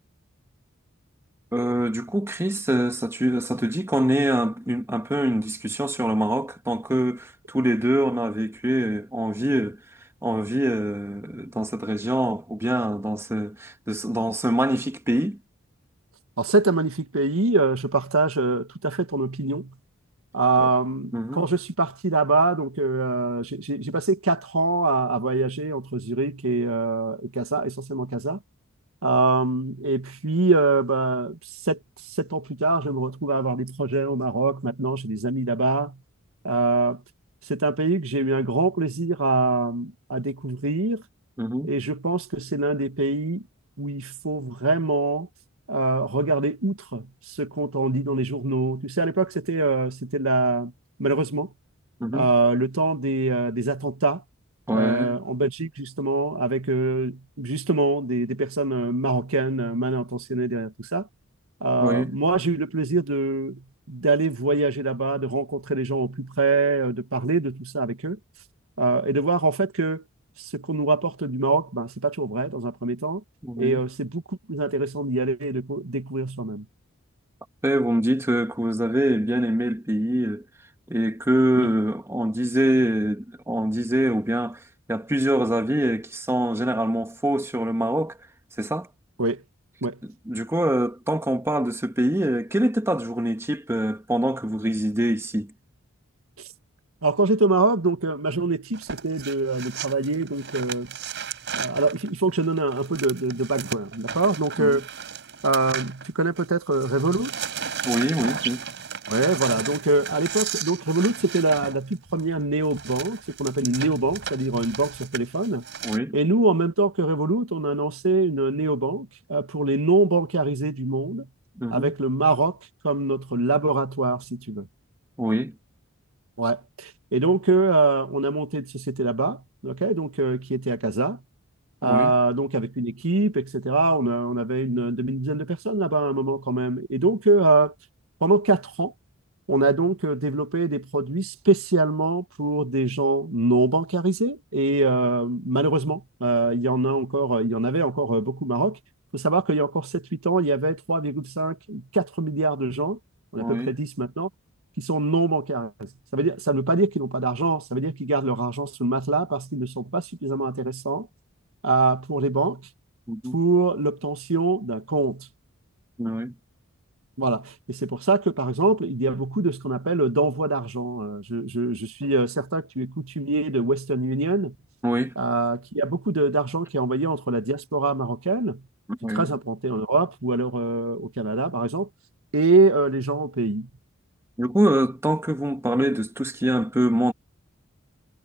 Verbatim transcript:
Euh, du coup, Chris, euh, ça, tu- ça te dit qu'on ait un, une- un peu une discussion sur le Maroc, tant que tous les deux, on a vécu, euh, on vit, euh, on vit euh, dans cette région ou bien dans ce, de ce- dans ce magnifique pays. Alors, c'est un magnifique pays, euh, je partage euh, tout à fait ton opinion. Oh. Euh, Quand Mhm. je suis parti là-bas, donc euh, j'ai j'ai- j'ai passé quatre ans à, à voyager entre Zurich et, euh, et Casa, essentiellement Casa. Euh, et puis, euh, bah, sept, sept ans plus tard, je me retrouve à avoir des projets au Maroc. Maintenant, j'ai des amis là-bas. Euh, c'est un pays que j'ai eu un grand plaisir à, à découvrir. Mhm. Et je pense que c'est l'un des pays où il faut vraiment euh, regarder outre ce qu'on t'en dit dans les journaux. Tu sais, à l'époque, c'était euh, c'était la... malheureusement Mhm. euh, le temps des, euh, des attentats Ouais. euh, en Belgique, justement, avec euh, justement des, des personnes euh, marocaines euh, mal intentionnées derrière tout ça. Euh, Oui. Moi, j'ai eu le plaisir de d'aller voyager là-bas, de rencontrer les gens au plus près, euh, de parler de tout ça avec eux euh, et de voir en fait que ce qu'on nous rapporte du Maroc, ben, c'est pas toujours vrai dans un premier temps, et Oui. euh, c'est beaucoup plus intéressant d'y aller et de co- découvrir soi-même. Après, vous me dites euh, que vous avez bien aimé le pays euh, et que Oui, euh, on disait, on disait, ou bien il y a plusieurs avis euh, qui sont généralement faux sur le Maroc, c'est ça? oui, ouais. Du coup, euh, tant qu'on parle de ce pays, euh, quelle était ta journée type euh, pendant que vous résidez ici? Alors quand j'étais au Maroc, donc euh, ma journée type c'était de, euh, de travailler. Donc, euh, euh, alors il il faut que je donne un, un peu de, de- de background, d'accord? Donc euh, Mhm. euh, tu connais peut-être euh, Revolut? Oui, oui, oui. Ouais, voilà. Donc, euh, à l'époque, donc Revolut, c'était la, la toute première néobanque, ce qu'on appelle une néobanque, c'est-à-dire une banque sur téléphone. Oui. Et nous, en même temps que Revolut, on a lancé une néobanque euh, pour les non bancarisés du monde, Mhm. avec le Maroc comme notre laboratoire, si tu veux. Oui. Ouais. Et donc, euh, euh, on a monté une société là-bas, ok, donc, euh, qui était à Casa, Oui. euh, donc avec une équipe, et cetera. On, a- on avait une demi-dizaine de personnes là-bas à un moment quand même. Et donc, euh, euh, pendant quatre ans, on a donc euh, développé des produits spécialement pour des gens non bancarisés. Et euh, malheureusement, euh, il y en a encore, il y en avait encore euh, beaucoup au Maroc. Il faut savoir qu'il y a encore sept huit ans, il y avait trois virgule cinq, quatre milliards de gens, on est à peu près Oui. dix maintenant, qui sont non bancarisés. Ça veut dire, ça ne veut pas dire qu'ils n'ont pas d'argent, ça veut dire qu'ils gardent leur argent sous le matelas parce qu'ils ne sont pas suffisamment intéressants à- pour les banques Mhm. pour l'obtention d'un compte. Oui. Voilà. Et c'est pour ça que, par exemple, il y a beaucoup de ce qu'on appelle d'envoi d'argent. Euh, Je, je- je suis euh, certain que tu es coutumier de Western Union, Oui. euh, qu'il y a beaucoup de- d'argent qui est envoyé entre la diaspora marocaine, qui est très Oui. implantée en Europe ou alors euh, au Canada, par exemple, et euh, les gens au pays. Du coup, euh, tant que vous me parlez de tout ce qui est un peu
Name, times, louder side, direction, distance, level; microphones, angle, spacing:
voice 1, 1.5-9.8 10.2-15.4 21.1-21.5 41.4-41.7 52.0-52.3 54.7-55.2 61.8-62.1 73.4-73.8 77.6-80.4 80.9-84.6 84.9-88.2 88.6-88.9 90.2-95.5 104.6-104.8 107.8-108.7 115.8-116.1 121.6-121.9 125.2-125.5 131.8-132.1 153.4-153.7 163.1-163.4 166.0-166.3 174.8-175.1 178.9-179.3 184.4-187.1, right 1 dB, 10° right, 1.5 m, -24 dB
voice 2, 16.4-19.7 20.3-28.4 29.0-31.4 31.6-31.8 32.1-36.0 36.4-37.0 37.5-41.0 41.6-43.4 43.8-45.3 45.7-50.7 51.0-51.5 52.1-54.2 54.7-61.1 61.6-68.2 68.8-70.0 70.4-73.2 73.6-74.2 74.5-76.7 81.6-81.7 89.2-89.4 89.8-90.0 97.0-100.9 101.6-104.9 105.4-107.4 109.1-115.6 116.1-121.3 121.7-122.6 122.8-124.7 126.4-131.2 131.8-137.7 138.2-138.9 139.5-148.8 149.1-153.0 153.3-154.3 154.8-161.1 161.6-162.6 163.3-165.3 167.2-174.6 175.2-178.6 179.0-181.9 182.3-183.7, right 3 dB, 85° right, 1.8 m, -24 dB
sound 1, 98.7-106.5 106.7-116.0, right 7 dB, 60° right, 5.4 m, -34 dB
head